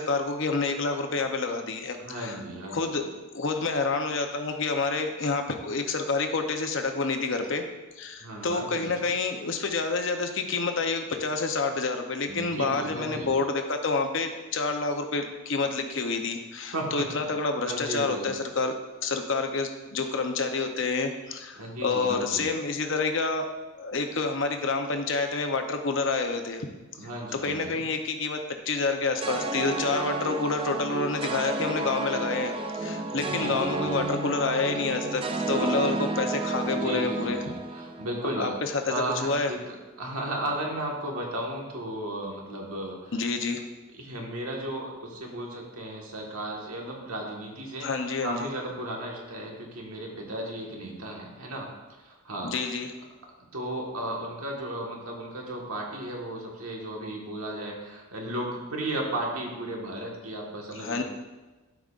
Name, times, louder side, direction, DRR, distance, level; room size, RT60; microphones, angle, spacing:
voice 1, 0.0-2.4 2.7-3.0 3.3-7.6 8.0-18.7 19.0-23.5 23.8-26.7 27.4-28.4 28.7-37.5 38.4-38.9 39.2-39.5 43.1-43.6 47.8-48.5 52.4-52.9 60.8-61.0, left 3 dB, 60° left, 5 dB, 0.7 m, -28 dB
voice 2, 2.0-3.1 8.2-9.0 12.3-13.4 16.7-17.0 17.6-18.3 21.6-22.5 27.0-27.8 33.1-34.1 36.6-38.6 38.9-43.1 44.0-51.7 52.0-52.6 53.5-61.0, right 1 dB, 90° right, -1 dB, 1.6 m, -35 dB
sound 1, 29.2-38.5, right 2 dB, 25° right, 0.4 m, -31 dB
12.5 x 5.0 x 2.5 m, 1.2 s
head